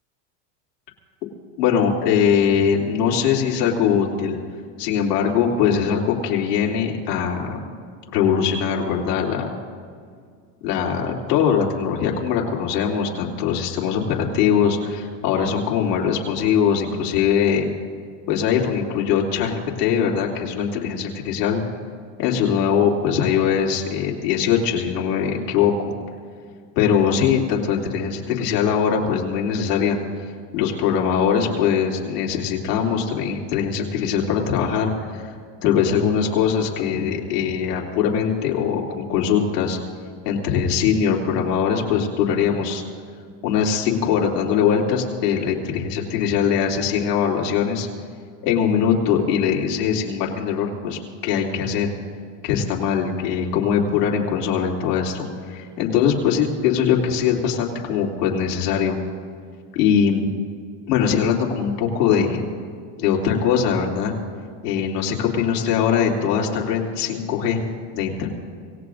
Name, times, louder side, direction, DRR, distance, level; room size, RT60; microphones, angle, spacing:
voice 1, 1.6-4.4 4.8-7.7 8.1-9.5 10.6-17.7 18.3-21.6 22.2-25.9 26.7-30.0 30.5-35.3 35.6-39.8 40.2-42.8 43.4-47.9 48.4-51.9 52.4-59.0 59.7-60.3 60.9-62.4 63.0-64.1 64.6-67.6 67.9-68.3, left 7 dB, 85° left, -2 dB, 3.0 m, -21 dB
26.5 x 17.0 x 2.6 m, 2.2 s
supercardioid pair, 155°, 47 cm